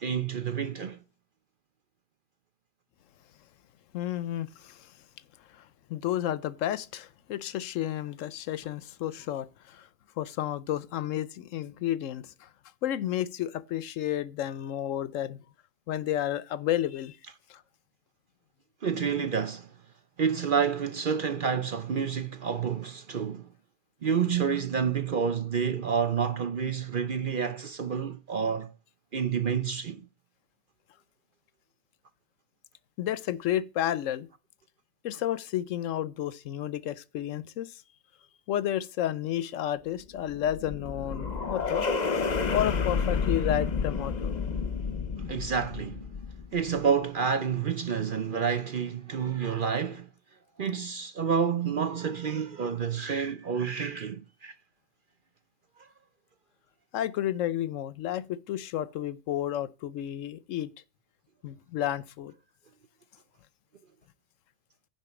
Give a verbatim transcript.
into the winter. Hmm, those are the best. It's a shame the session's so short for some of those amazing ingredients, but it makes you appreciate them more than when they are available. It really does. It's like with certain types of music or books too. You cherish them because they are not always readily accessible or in the mainstream. That's a great parallel. It's about seeking out those unique experiences, whether it's a niche artist, a lesser known author, or a perfectly ripe tomato. Exactly. It's about adding richness and variety to your life. It's about not settling for the same old thinking. I couldn't agree more. Life is too short to be bored or to be eat bland food.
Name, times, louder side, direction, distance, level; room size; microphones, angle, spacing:
voice 1, 0.0-1.0 18.8-19.7 20.2-23.5 24.0-28.7 29.1-30.1 45.2-46.0 46.5-50.1 50.6-54.5, right 6 dB, 50° right, 0.7 m, -29 dB
voice 2, 3.9-4.9 5.5-9.9 10.2-12.5 12.8-15.4 15.9-17.2 17.5-17.6 33.0-34.3 35.0-37.8 38.5-41.9 42.5-44.3 56.9-60.7 61.4-62.3, left 11 dB, 75° left, 1.0 m, -31 dB
sound 1, 40.1-46.6, left 5 dB, 40° left, 0.8 m, -30 dB
10.0 x 4.1 x 6.9 m
omnidirectional pair, 1.4 m